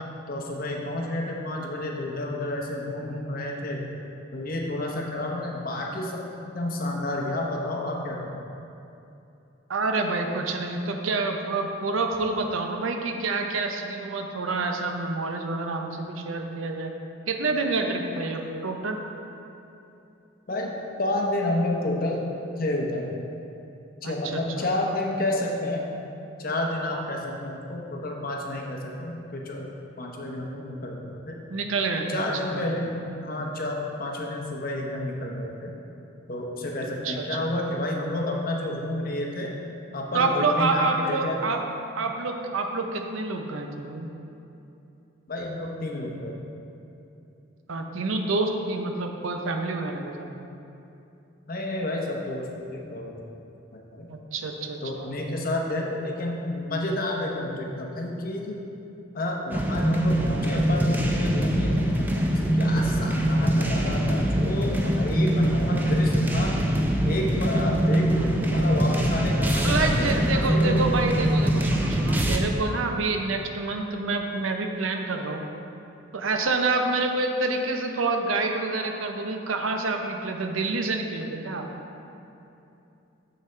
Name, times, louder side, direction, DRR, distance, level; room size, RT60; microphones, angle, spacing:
voice 1, 0.3-3.8 4.3-8.2 20.5-20.7 21.0-22.2 22.6-23.1 24.0-25.8 26.4-29.7 30.0-31.4 32.1-32.9 33.2-35.7 36.3-39.5 39.9-41.4 45.3-46.3 51.5-52.5 52.7-53.1 53.7-54.1 54.8-58.6 59.1-66.5 67.1-70.8, left 1 dB, 45° left, 0 dB, 0.8 m, -30 dB
voice 2, 9.7-16.9 17.3-19.0 24.0-24.6 31.5-32.7 36.8-37.3 40.1-41.6 42.0-44.1 47.7-50.3 54.1-55.1 67.6-68.1 69.6-75.5 76.1-81.6, right 3 dB, 85° right, 4 dB, 0.6 m, -28 dB
sound 1, 59.5-72.4, right 1 dB, 10° right, 0.4 m, -23 dB
7.5 x 6.6 x 3.3 m, 2.8 s
head